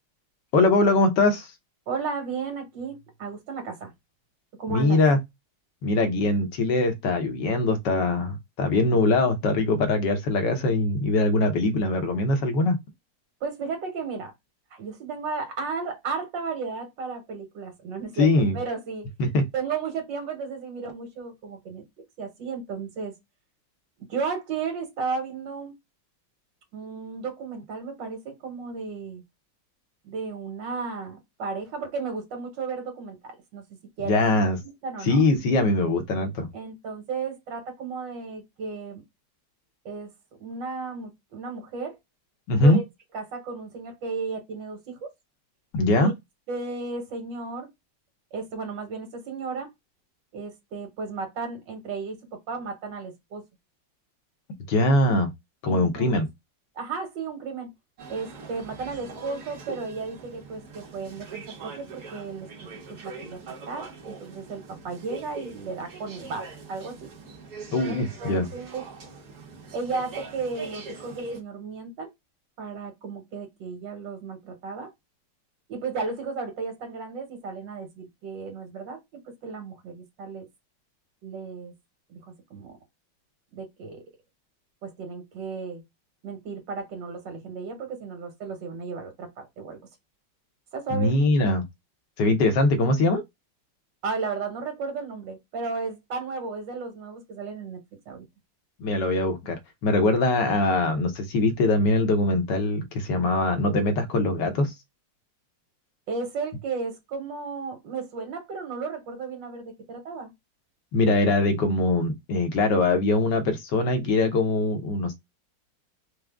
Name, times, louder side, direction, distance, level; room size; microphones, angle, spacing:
voice 1, 0.5-1.5 4.7-5.2 5.8-12.8 18.2-18.5 19.2-19.4 34.1-34.6 35.1-36.5 42.5-42.8 45.7-46.1 54.7-55.3 55.6-56.3 67.7-68.5 90.9-91.6 92.2-93.2 98.8-104.7 110.9-115.1, left 2 dB, 75° left, 1.5 m, -22 dB
voice 2, 1.9-3.9 4.6-5.0 13.4-14.3 14.7-19.1 19.5-21.8 22.2-23.1 24.1-25.7 26.7-29.2 30.0-33.6 34.0-34.3 34.8-35.2 36.5-39.0 39.9-40.1 40.4-42.0 42.6-42.8 43.1-45.1 45.9-46.1 46.5-47.7 48.3-49.7 50.3-52.2 52.5-53.4 55.7-56.2 56.8-57.7 58.1-63.4 63.7-67.1 67.9-68.8 69.7-72.1 72.6-74.9 75.7-79.0 79.4-80.4 81.2-81.7 82.1-82.8 83.5-84.0 84.8-85.8 86.2-89.3 89.6-89.8 90.7-91.1 94.0-98.3 106.1-110.3, right 4 dB, 80° right, 1.9 m, -34 dB
sound 1, 58.0-71.4, right 3 dB, 65° right, 1.6 m, -42 dB
4.7 x 2.0 x 3.4 m
omnidirectional pair, 1.9 m